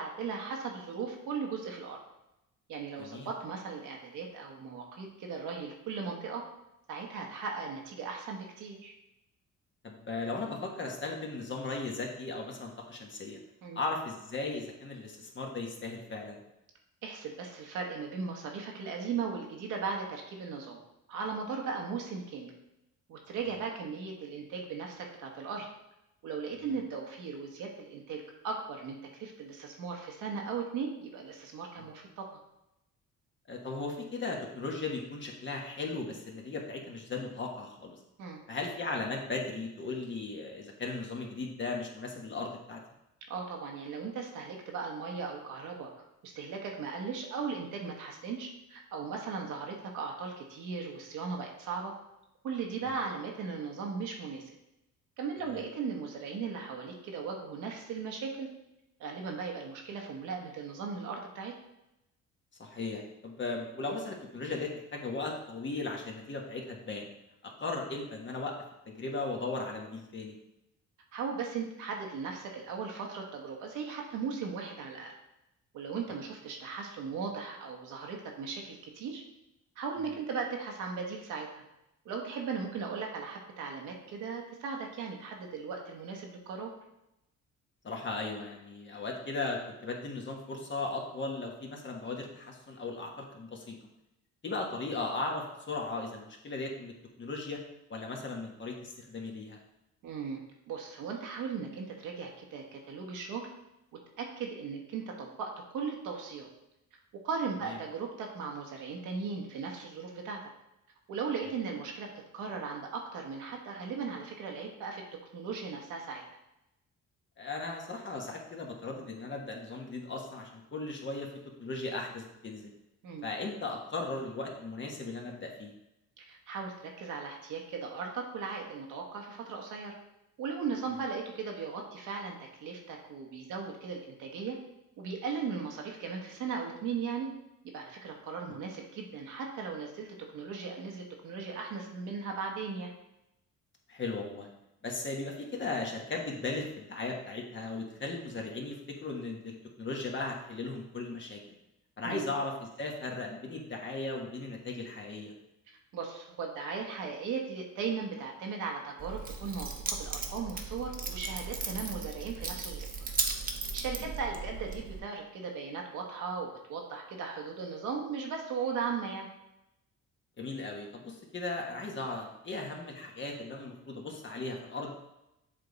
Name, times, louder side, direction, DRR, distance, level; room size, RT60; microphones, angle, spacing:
voice 1, 0.0-2.0 2.7-6.4 6.9-8.9 13.6-13.8 17.0-20.8 21.1-22.5 23.1-25.7 26.2-32.2 38.2-38.4 43.3-45.9 46.2-51.9 52.4-54.4 55.2-58.5 59.0-61.5 71.1-75.1 75.7-79.2 79.8-81.6 82.0-86.7 100.0-100.4 100.7-103.5 104.2-106.5 107.2-110.4 111.1-112.1 112.3-115.0 115.3-116.2 123.0-123.3 126.2-129.9 130.4-134.6 135.0-137.3 137.7-142.9 152.0-152.2 155.9-162.9 163.7-169.3, right 5 dB, 85° right, 1 dB, 1.2 m, -37 dB
voice 2, 3.0-3.3 9.8-13.4 13.7-16.4 26.7-26.8 33.5-38.0 38.5-42.8 52.8-52.9 55.5-55.6 62.6-67.1 67.4-68.5 68.9-70.4 87.8-93.8 94.4-97.6 97.9-99.6 107.7-107.8 117.4-121.3 121.6-122.7 123.2-125.7 143.9-144.5 144.8-151.6 152.0-155.3 164.0-164.1 170.4-174.9, left 3 dB, 40° left, 1 dB, 1.4 m, -37 dB
Keys jangling, 159.0-165.0, right 4 dB, 30° right, 0.8 m, -36 dB
7.4 x 3.5 x 4.0 m, 0.88 s
cardioid pair, 90°, 30 cm